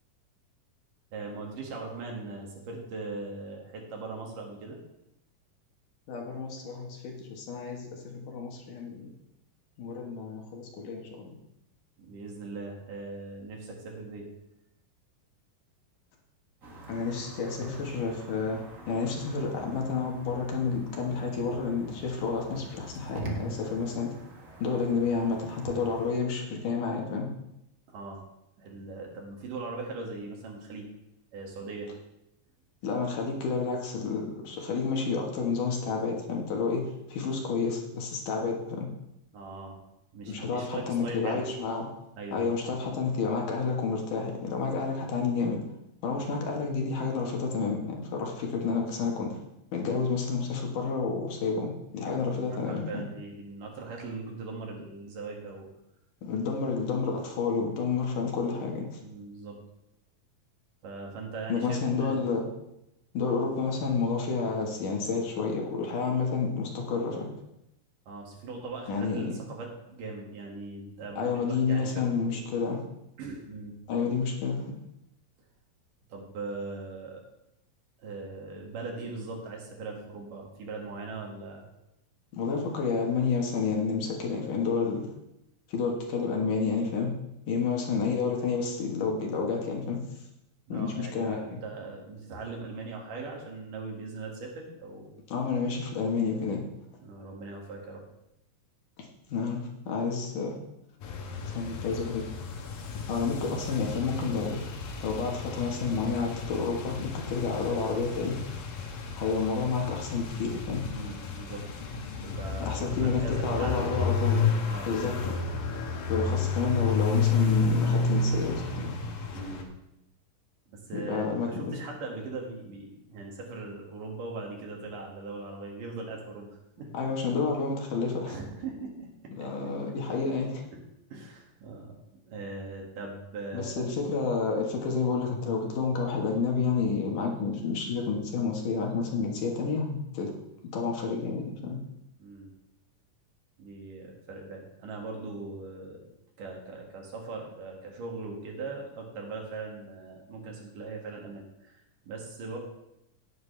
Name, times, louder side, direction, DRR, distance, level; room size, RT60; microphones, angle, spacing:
voice 1, 1.1-4.8 12.0-14.3 27.9-28.2 28.6-30.9 31.3-31.9 39.3-39.8 40.1-41.4 42.2-42.5 46.2-46.4 52.2-55.7 59.0-59.6 60.8-62.3 68.1-72.4 73.2-73.8 76.1-77.2 78.0-81.7 90.7-95.1 97.0-98.0 110.8-111.7 112.2-114.1 114.6-114.9 119.3-119.7 120.7-126.5 126.8-126.9 128.3-129.5 131.1-133.9 142.2-142.5 143.6-146.0 146.4-152.6, right 3 dB, 65° right, 0 dB, 3.7 m, -40 dB
voice 2, 6.1-9.1 9.8-11.3 16.9-24.2 24.6-27.3 32.8-38.9 40.2-41.9 42.3-45.6 46.0-49.4 49.7-53.0 56.2-59.0 61.5-62.4 63.1-67.3 68.9-69.4 71.2-72.8 73.9-74.7 82.3-85.1 85.7-87.2 87.5-90.1 90.7-91.6 95.3-96.6 99.0-100.6 101.5-102.3 103.1-104.6 105.0-108.4 109.1-110.8 112.6-114.4 114.9-115.4 116.1-118.9 120.9-121.7 126.9-128.4 129.3-130.6 133.5-140.3 140.7-141.8, left 5 dB, 65° left, 0 dB, 3.1 m, -30 dB
sound 1, 16.6-26.1, right 3 dB, 40° right, 1.2 m, -45 dB
sound 2, 101.0-119.6, left 4 dB, 85° left, 3.1 m, -31 dB
17.5 x 9.1 x 3.4 m, 0.85 s
omnidirectional pair, 4.0 m